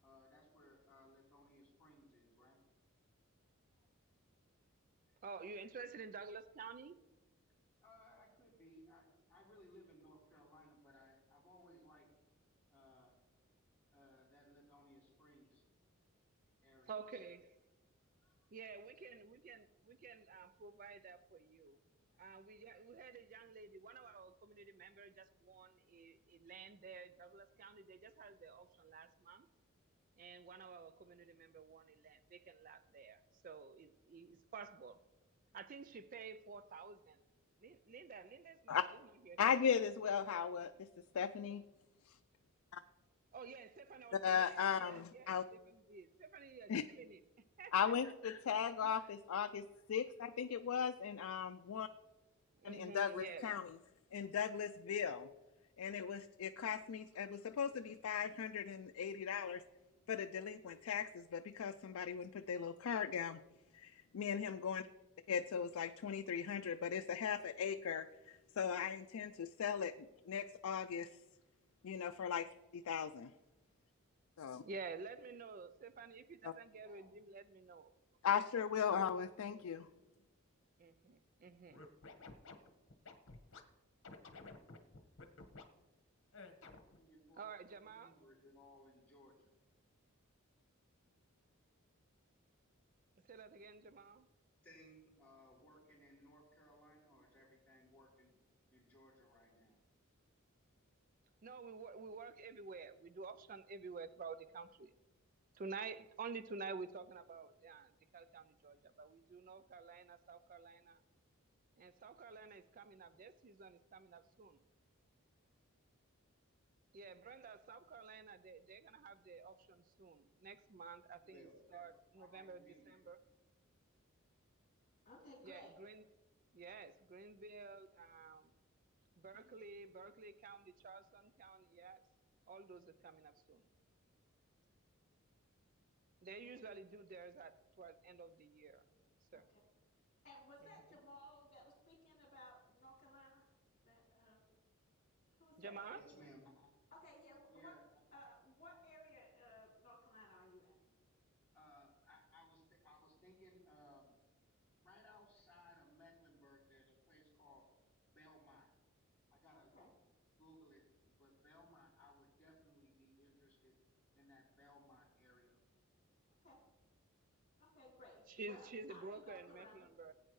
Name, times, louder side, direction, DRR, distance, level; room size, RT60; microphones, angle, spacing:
voice 1, 0.0-2.6 3.8-3.9 5.1-5.2 7.8-12.1 12.7-13.1 13.9-15.6 16.6-16.9 18.2-18.3 22.1-22.3 76.8-77.1 87.0-89.5 94.6-98.3 98.7-99.8 121.2-121.8 122.2-123.0 145.9-146.7 147.5-148.0 151.5-154.2 154.8-157.6 158.1-158.7 159.3-159.7 160.4-163.7 164.1-165.6, left 1 dB, 10° left, -8 dB, 3.7 m, -64 dB
voice 2, 5.2-7.0 16.9-17.4 18.5-21.8 22.2-29.5 30.2-35.0 35.5-37.2 37.6-39.7 43.3-47.2 47.6-49.1 52.5-53.5 74.6-77.9 78.3-78.5 80.8-81.8 87.4-88.2 93.2-94.3 101.4-104.9 105.5-111.0 111.8-114.6 116.9-123.2 125.4-126.1 126.5-128.5 129.2-132.0 132.5-133.6 136.2-138.8 139.3-139.5 145.6-146.0 168.3-170.1, right 4 dB, 40° right, 13 dB, 0.4 m, -52 dB
voice 3, 39.4-40.9 41.1-41.6 42.1-42.2 42.7-42.8 44.1-45.4 46.7-46.8 47.7-51.9 52.6-53.7 54.1-55.3 55.8-59.6 60.1-63.4 63.7-64.9 65.3-71.1 71.8-73.3 74.4-74.6 76.4-76.5 78.2-79.9, left 7 dB, 85° left, 7 dB, 0.4 m, -38 dB
Scratching (performance technique), 81.7-83.6 84.0-85.6 86.3-87.0, left 3 dB, 60° left, 1.2 m, -54 dB
voice 4, 125.1-125.7 129.3-129.5 136.4-136.6 139.3-139.6 140.2-143.4 143.9-144.5 145.4-146.2 146.9-147.7 148.1-150.7 159.5-159.9 166.4-166.6 167.6-169.9, left 1 dB, 35° left, -7 dB, 3.5 m, -60 dB
18.5 x 8.9 x 3.1 m, 1.1 s
head